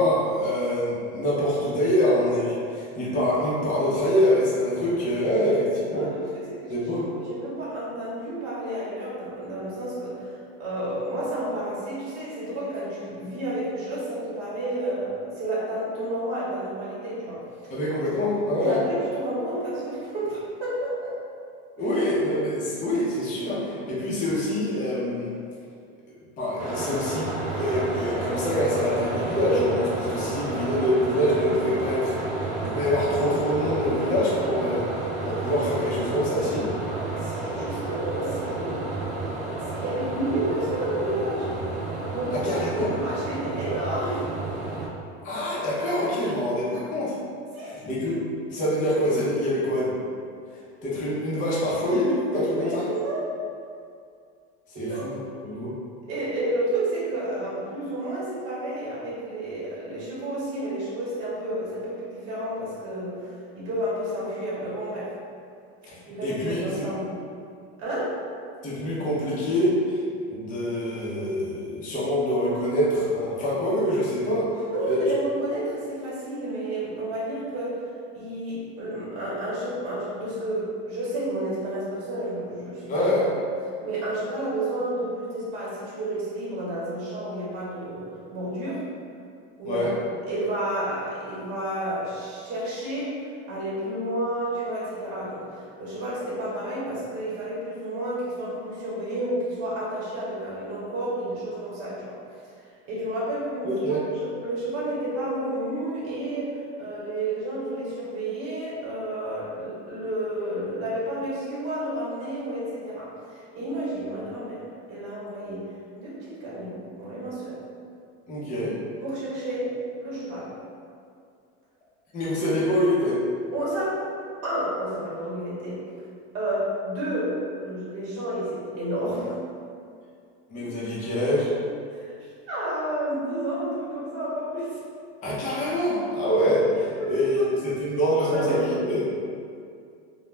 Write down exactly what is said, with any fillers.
Heu, n'importe où d'ailleurs à mon avis. Nulle part nulle part d'autre ailleurs et c'est un truc, heu, ouais effectivement, Ouais, donc c'est c'est c'est j'ai beau j'ai même pas entendu parler ailleurs dans dans le sens que, heu, moi ça me paraissait tu sais, c'est drôle quand tu vis avec quelque chose, ça te paraît, heu, c'est la dans ton normal, ta normalité, tu vois? Ah beh complètement, ouais, Et ouais. après tu te rends compte absolument pas. Oui, non mais c oui, c'est sûr et puis c'est aussi, hem, enfin, c'est aussi, heu heu, comme ça grâce à l'internet, je pense, parce que si évidemment notre village ne pouvait pas être il peut pas y avoir trop, trop de monde dans le village pour, heu, pour pouvoir faire quelque chose comme ça, si? C'est justement c'est c'est il y avait mille personnes dans le village. Mon Ah petit carrément? village, il était énorme! Ah d'accord, OK, je m'en rendais pas compte. Si, Mais si. que ça veut dire quoi? Ça veut dire qu'il y avait quoi? Peut-être une une vache par foyer? Un truc comme ça? Exactement! C'est Donc fou, du coup. et et le truc c'est que, heu, plus ou moins c'est pareil avec les, heu, les chevaux aussi, mais les chevaux c'était un peu c'est un peu plus différent parce qu'ils peuvent un peu s'enfuir, mais bon bref. Ils peuvent Et être puis c'est ensemble. Hein? c'est plus compliqué de sûrement de le reconnaître, heu, enfin quoique, je sais pas, Non, heu, de les je reconnaître c'est facile, mais on va dire qu'ils, hem, un un chev un ch de ce que je sais de mon expérience personnelle, je je suis Ouais, pas ouais. mais un cheval a besoin de plus d'espace. Si tu le laisses libre dans un champ où il y a pas de bordure, où il y a Ouais. il va il va chercher à aller plus loin, tu vois et cetera. Donc le cheval c'était pas pareil parce qu'il fallait plus ou moins qu'il soit un peu plus surveillé ou qu'il soit attaché avec un une corde ou des choses comme ça, tu vois? Et je me rappelle qu'une fois OK. le che le cheval n'était pas revenu et heu, les les gens qui les surveillaient, heu, l le n'avaient pas réussi ou à le ramener ou et cetera. Et imagine ma grand-mère, elle a envoyé deux petites gamines, moi et ma sœur OK. pour chercher le cheval. Mais vous saviez pas où il était? On sav un on savait pas où il était, heu, deux le ch les champs ils étaient énormes. Mais vous aviez quel âge? Ah deux ans, un truc comme ça, pas plus. Ah carrément! Ah ouais! Et c'était une grande responsabilité.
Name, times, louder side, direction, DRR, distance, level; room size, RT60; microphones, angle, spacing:
voice 1, 0.0-6.1 6.7-7.1 17.7-18.8 21.8-25.3 26.4-36.7 42.3-42.9 45.2-47.2 47.6-48.2 48.5-50.0 50.5-52.9 54.8-55.7 65.9-66.9 68.6-70.0 70.3-75.0 82.9-83.2 89.6-89.9 103.6-104.0 118.3-118.7 122.1-123.2 130.5-131.5 135.2-139.1, equal, 25° left, -7 dB, 0.6 m, -25 dB
voice 2, 5.9-10.3 10.6-17.7 18.6-21.1 37.0-38.8 39.6-41.6 42.1-44.3 47.5-47.8 52.6-53.2 54.7-55.1 56.1-65.1 66.0-67.1 67.8-68.2 74.7-77.8 78.1-83.1 83.8-88.8 89.6-89.9 90.2-93.1 93.5-102.1 102.9-106.5 106.8-114.6 114.9-115.6 115.9-117.6 119.0-119.7 120.0-120.5 123.5-124.1 124.4-125.8 126.3-129.3 130.5-130.7 131.9-132.1 132.5-134.8 137.0-137.7 138.3-138.6, right 1 dB, 50° right, -7 dB, 0.9 m, -31 dB
sound 1, 26.6-44.9, right 2 dB, 25° right, 0.4 m, -31 dB
2.3 x 2.1 x 3.1 m, 2.3 s
supercardioid pair, 135°, 31 cm